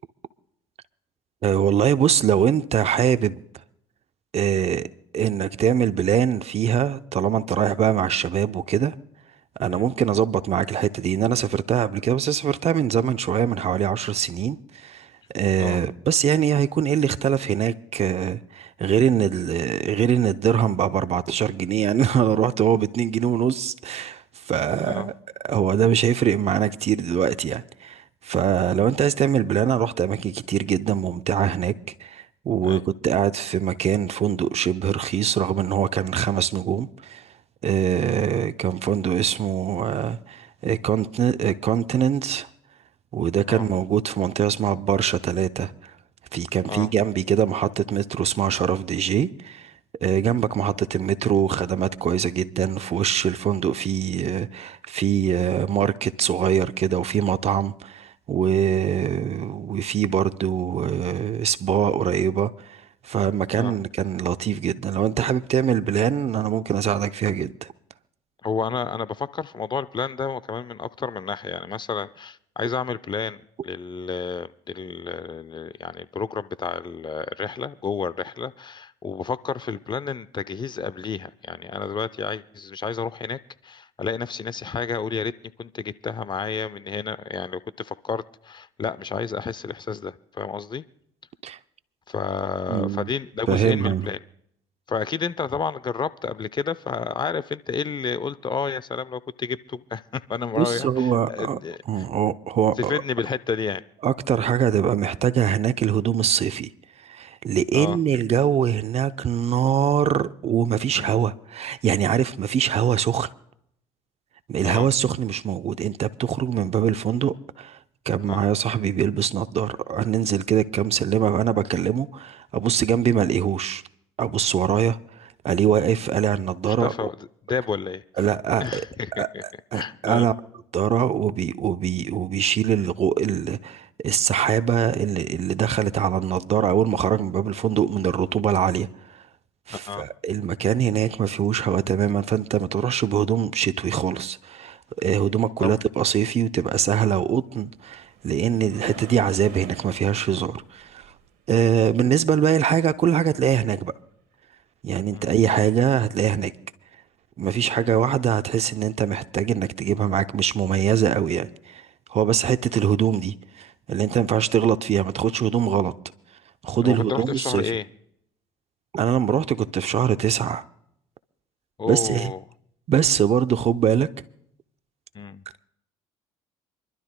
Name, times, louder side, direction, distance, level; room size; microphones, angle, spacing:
voice 1, 1.4-3.4 4.3-4.9 5.1-8.9 9.6-15.1 15.3-25.1 25.4-31.7 32.0-37.2 37.6-42.5 43.1-45.9 46.3-49.7 50.0-67.7 91.4-91.6 92.7-93.1 93.5-94.1 100.6-101.6 101.9-103.0 104.0-106.7 107.0-113.3 114.5-117.8 118.1-123.8 124.2-126.9 128.2-128.8 129.1-130.3 130.7-138.9 139.7-151.1 151.5-153.9 154.8-156.5 157.4-165.9 166.6-167.7 168.9-170.6 171.9-172.3 172.9-174.1, right 9 dB, 45° right, 0.6 m, -23 dB
voice 2, 68.4-85.3 85.6-90.8 92.1-94.2 94.9-102.1 102.8-103.8 107.7-108.0 111.0-111.2 114.6-114.9 118.3-118.5 126.7-127.1 127.5-128.0 128.6-129.4 129.7-130.3 139.7-140.1 145.6-145.8 148.8-149.0 155.1-155.3 166.8-167.9 171.8-172.4 175.1-175.4, left 5 dB, 30° left, 0.5 m, -30 dB
sound 1, 147.3-152.6 156.5-156.6 157.2-157.3, right 9 dB, 70° right, 1.3 m, -45 dB
28.0 x 12.5 x 2.2 m
supercardioid pair, 70°, 15 cm